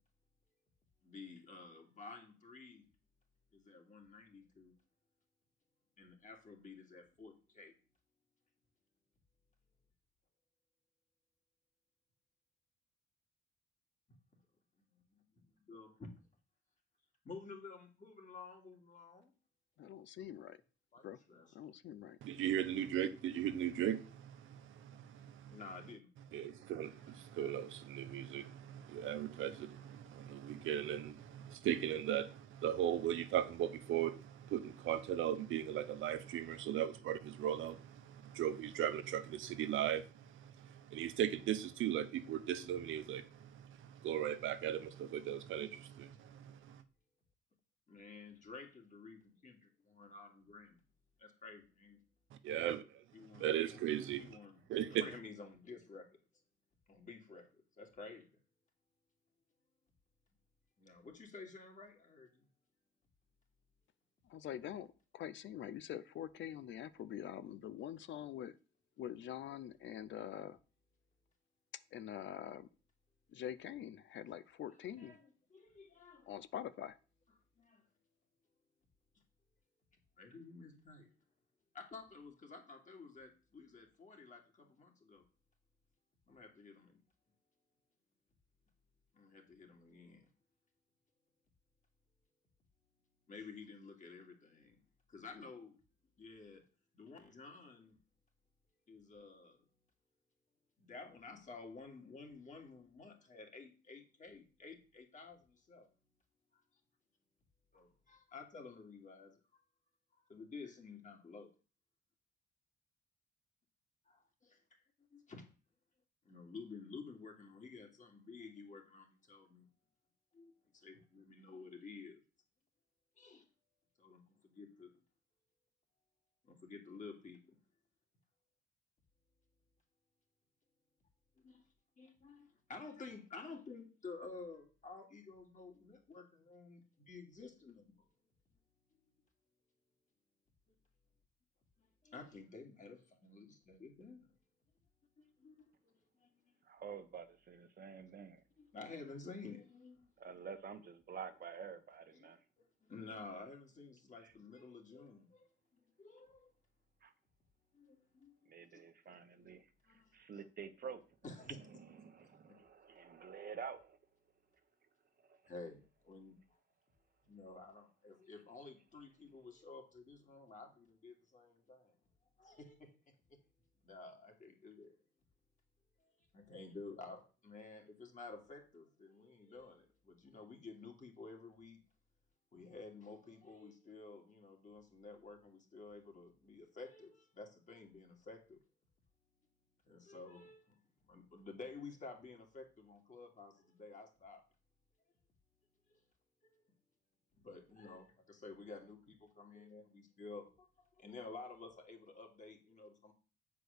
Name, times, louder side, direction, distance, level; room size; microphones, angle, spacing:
voice 1, 1.0-2.9 3.5-4.7 6.0-7.7 14.9-16.1 17.2-19.3 20.9-21.5 25.5-26.1 27.0-27.5 47.9-50.8 51.2-52.0 53.1-53.6 54.2-54.5 55.0-56.2 56.9-58.3 60.8-62.5 74.7-76.3 77.6-77.8 80.2-81.1 81.7-85.2 86.3-87.0 89.1-90.3 93.3-94.8 95.1-95.8 96.2-96.6 96.9-98.0 98.9-99.6 100.8-105.9 107.7-109.4 110.3-111.5 114.1-114.6 115.1-115.5 116.2-119.7 120.3-122.2 123.2-123.5 124.0-125.0 126.4-127.6 131.4-131.6 132.0-137.8 141.8-144.3 145.2-145.9 146.2-146.4 148.6-150.1 152.1-152.3 152.6-155.5 155.7-156.5 157.7-158.3 158.7-159.6 159.8-160.4 161.2-161.6 162.2-162.7 165.4-166.4 167.2-171.9 172.4-173.4 173.8-175.0 176.0-181.8 182.5-188.6 189.9-194.4 195.9-196.0 196.4-196.6 197.4-203.1, left 4 dB, 40° left, 2.6 m, -53 dB
voice 2, 19.8-20.6 21.0-21.2 21.5-22.2 64.2-68.6 69.0-70.6 71.9-72.7 73.3-75.2 76.3-77.0, left 11 dB, 70° left, 0.6 m, -45 dB
voice 3, 22.2-25.6 26.3-46.8 52.4-53.0 53.3-54.4 54.7-55.0, right 11 dB, 80° right, 0.9 m, -38 dB
voice 4, 146.6-148.4 150.2-152.4 154.2-154.3 157.0-157.1 158.5-161.1 161.5-164.0 165.3-165.4, right 6 dB, 50° right, 1.2 m, -49 dB
8.0 x 4.8 x 6.6 m
cardioid pair, 90°, 20 cm